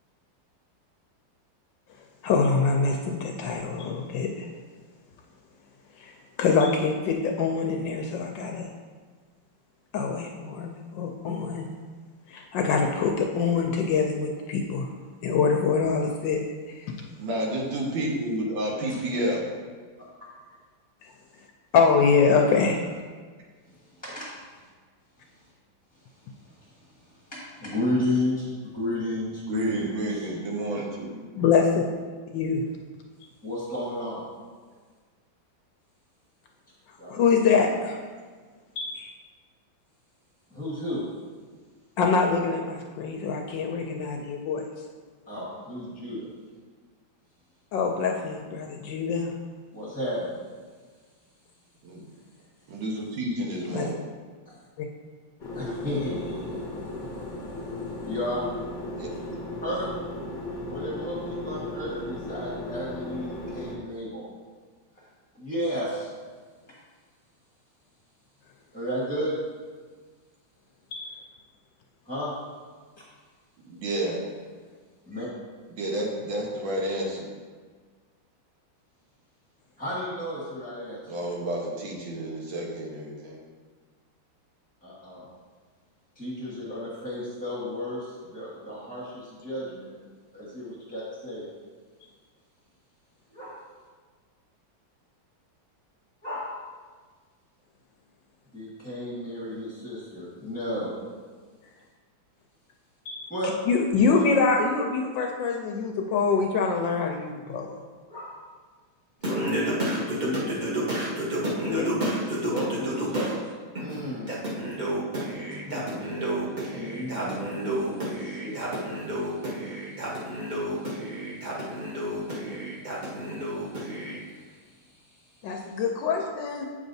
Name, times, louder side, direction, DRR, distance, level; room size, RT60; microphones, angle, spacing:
voice 1, 2.2-4.5 6.0-6.1 6.4-8.7 9.9-11.7 12.3-14.9 15.2-16.4 16.7-17.0 21.0-21.1 21.7-22.8 31.4-31.8 32.3-32.6 37.1-38.0 38.8-39.1 42.0-44.7 47.7-49.3 53.7-53.9 54.8-54.9 70.9-71.2 103.1-103.3 103.7-107.8 111.7-112.0 125.4-126.6, left 5 dB, 75° left, 2 dB, 1.2 m, -25 dB
voice 2, 17.2-19.4 29.5-31.2 51.8-52.1 52.7-54.0 59.0-59.1 73.7-74.2 75.7-77.3 81.1-83.4, right 1 dB, 75° right, -1 dB, 1.9 m, -30 dB
voice 3, 23.9-24.3 26.4-26.7 27.2-30.3 33.4-34.3 37.0-37.5 40.5-41.1 45.3-46.3 49.7-50.4 54.5-54.6 55.5-57.1 58.0-58.4 59.6-59.9 60.7-64.3 65.3-66.1 68.7-69.3 72.0-72.3 75.1-75.3 79.8-81.2 84.8-85.3 86.1-89.9 90.3-91.4 93.3-93.6 96.2-96.5 98.5-101.0 103.3-103.5 104.1-104.3 108.1-108.4 109.6-110.6 112.5-113.5 113.8-114.3 115.6-121.3 121.6-122.4 122.9-125.4, left 1 dB, 5° left, -8 dB, 1.0 m, -34 dB
sound 1, 55.4-63.8, left 1 dB, 40° left, 0.6 m, -36 dB
Singing, 109.2-113.4 113.8-124.2, right 1 dB, 35° right, 0.7 m, -30 dB
7.9 x 6.2 x 2.6 m, 1.5 s
omnidirectional pair, 2.2 m